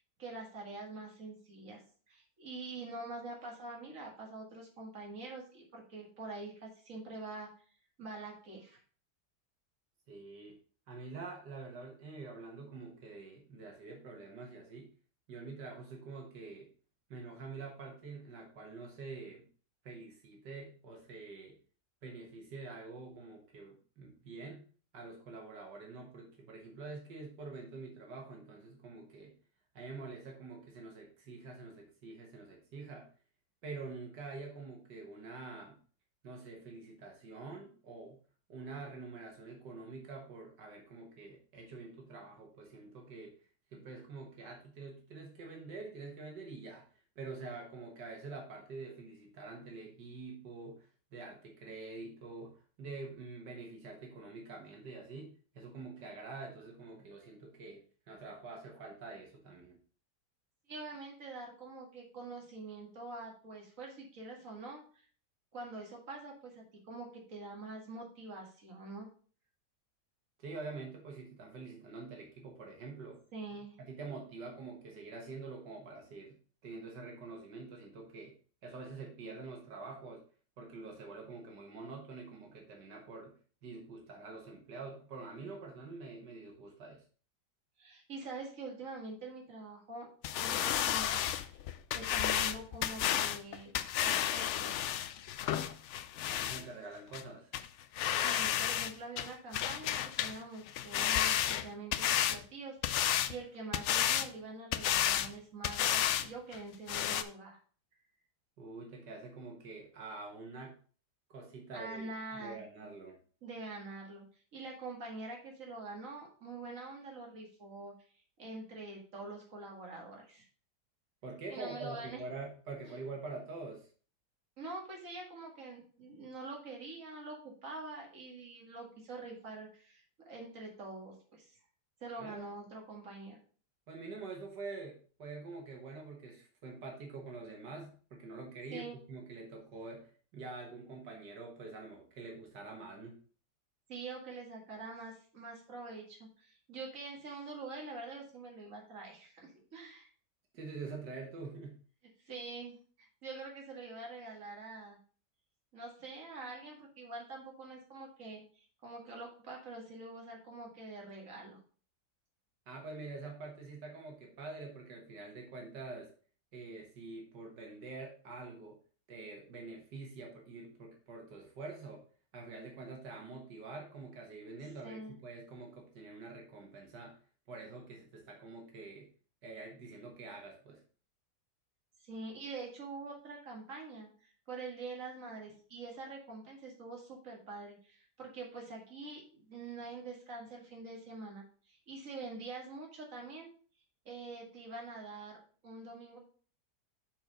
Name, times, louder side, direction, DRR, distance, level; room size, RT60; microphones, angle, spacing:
voice 1, 0.0-7.5 8.0-8.8 60.7-65.0 65.5-69.1 73.3-73.8 87.8-90.1 90.4-91.6 91.9-93.7 94.0-94.9 98.2-107.6 111.7-112.6 113.4-114.2 114.5-117.9 118.4-120.5 121.5-122.2 124.6-131.5 132.0-133.4 138.7-139.0 143.9-150.1 152.2-155.0 155.7-161.6 174.8-175.2 182.0-193.5 194.1-196.2, right 3 dB, 50° right, -1 dB, 2.3 m, -45 dB
voice 2, 10.1-10.6 10.9-14.9 15.3-16.7 17.1-19.5 19.8-21.6 22.0-24.7 24.9-29.3 29.8-33.1 33.6-35.8 36.2-38.2 38.5-43.3 43.7-46.9 47.2-59.8 70.4-73.2 73.8-76.4 76.6-78.3 78.6-80.2 80.6-83.4 83.6-87.0 96.3-97.5 108.6-110.8 111.3-113.2 121.2-123.9 132.2-132.4 133.9-143.2 150.5-151.8 162.7-166.1 166.5-168.8 169.1-172.0 172.3-177.2 177.5-179.1 179.4-180.8, right 3 dB, 85° right, 1 dB, 2.0 m, -46 dB
sound 1, 90.2-96.6 97.1-97.2 97.5-97.7 98.0-98.9 99.2-100.4 100.7-102.4 102.8-103.3 103.7-104.3 104.7-105.3 105.6-106.3 106.5-106.6 106.9-107.2, left 11 dB, 80° left, 0.6 m, -32 dB
6.9 x 4.4 x 5.1 m, 0.42 s
omnidirectional pair, 1.8 m